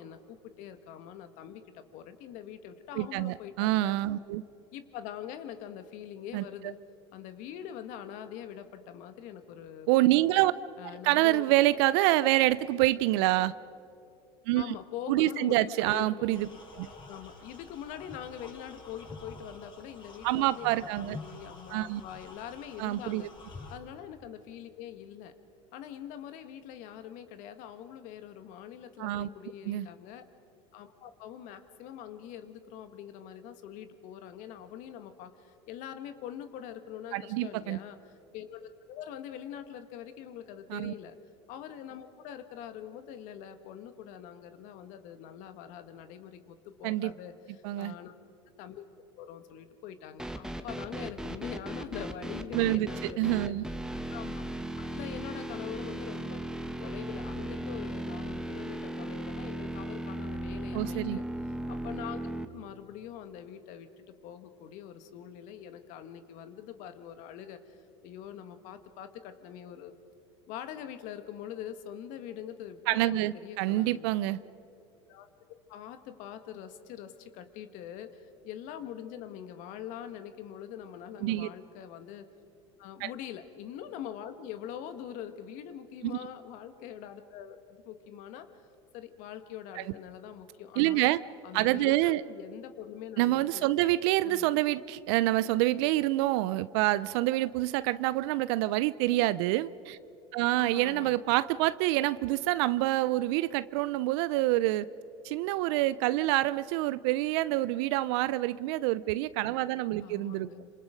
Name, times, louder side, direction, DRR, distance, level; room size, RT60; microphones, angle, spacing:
voice 1, 0.0-4.0 4.7-6.8 7.1-10.3 10.8-11.6 14.5-16.3 17.1-23.3 23.7-25.3 25.7-30.2 30.7-41.2 41.5-48.1 48.6-48.8 49.2-53.5 54.1-54.4 54.8-61.2 61.7-62.2 62.5-67.8 68.0-69.9 70.5-74.2 75.1-75.3 75.7-82.3 82.8-88.5 88.9-91.0 91.4-93.7 94.2-94.5 100.6-101.2 110.0-110.7, left 9 dB, 60° left, 9 dB, 1.8 m, -44 dB
voice 2, 3.0-4.4 6.3-6.4 9.9-10.5 11.0-13.5 14.5-14.7 15.1-16.5 16.8-16.9 20.2-21.2 21.7-22.0 22.8-23.3 29.0-29.3 29.7-29.9 37.1-37.8 40.7-40.9 46.8-47.1 47.6-47.9 52.5-52.9 53.2-53.6 60.7-61.2 72.9-74.4 81.2-81.5 83.0-83.1 86.0-86.1 89.8-89.9 90.8-91.2 91.5-92.2 93.2-100.0 100.3-104.9 105.2-110.5, right 17 dB, 70° right, 17 dB, 0.6 m, -27 dB
sound 1, 16.3-23.8, left 3 dB, 35° left, 5.3 m, -48 dB
sound 2, 50.2-62.5, right 1 dB, 5° right, 1.2 m, -37 dB
27.0 x 26.5 x 5.2 m, 2.7 s
hypercardioid pair, 90°, 14 cm